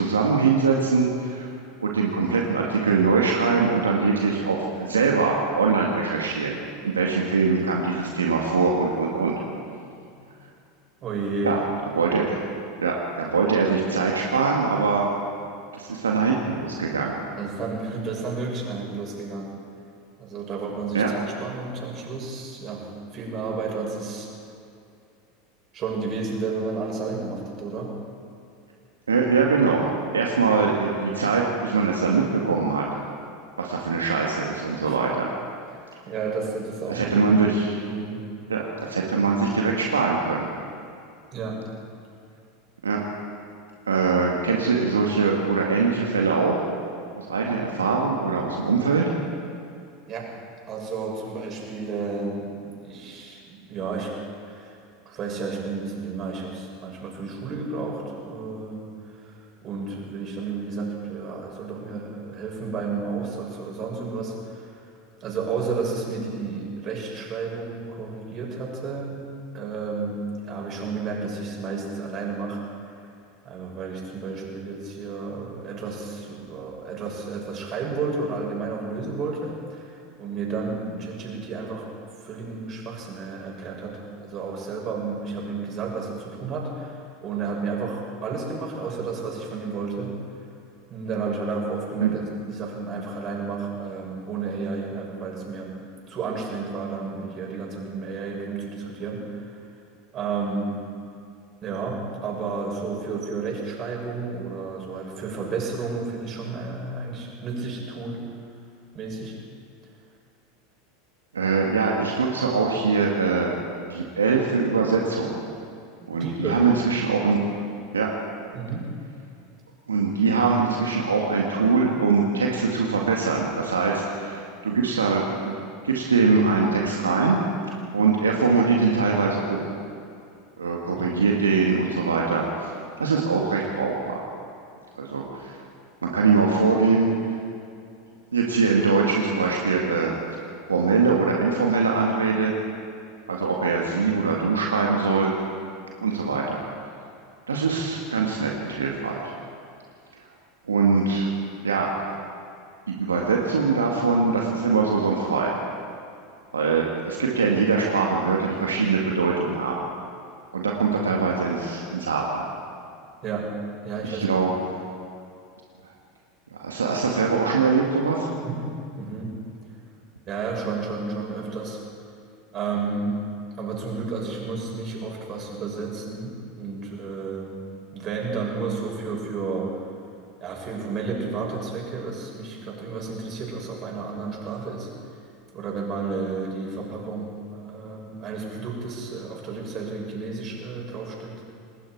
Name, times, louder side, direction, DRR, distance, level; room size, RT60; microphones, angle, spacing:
voice 1, 0.0-1.5 1.8-6.6 6.8-9.3 11.4-11.6 12.0-12.5 12.8-15.1 15.7-17.2 20.9-21.1 29.1-32.8 33.6-35.3 36.9-37.8 38.5-40.5 42.8-43.0 43.9-46.6 47.2-49.0 92.0-92.1 111.3-113.5 113.9-115.4 116.1-117.4 117.9-118.1 119.9-125.5 125.8-127.4 127.9-129.7 130.6-132.5 133.0-134.2 135.0-135.6 136.0-137.1 138.3-140.1 140.7-142.6 143.3-145.3 146.0-146.6 147.5-149.2 150.7-151.3 151.6-151.9 152.9-155.5 156.5-159.7 160.5-162.4 164.0-164.5 166.5-168.3, right 5 dB, 90° right, -1 dB, 1.8 m, -22 dB
voice 2, 9.8-10.2 11.0-11.6 17.4-19.5 20.2-24.3 25.7-27.9 34.8-35.0 35.7-37.2 37.9-38.3 41.3-41.6 50.1-50.4 50.7-54.1 54.4-54.8 55.1-59.3 59.6-64.8 65.2-72.9 73.4-81.9 82.2-90.2 90.9-95.8 96.1-99.6 100.1-100.8 101.6-108.3 108.9-109.4 116.0-116.7 118.5-118.9 130.9-131.1 163.2-163.6 163.8-164.2 168.4-169.4 170.3-171.8 172.5-173.2 173.6-177.6 177.9-179.8 180.4-184.9 185.5-191.4, right 4 dB, 40° right, -2 dB, 7.1 m, -32 dB
28.5 x 19.5 x 4.7 m, 2.5 s
hypercardioid pair, 85°, 0 cm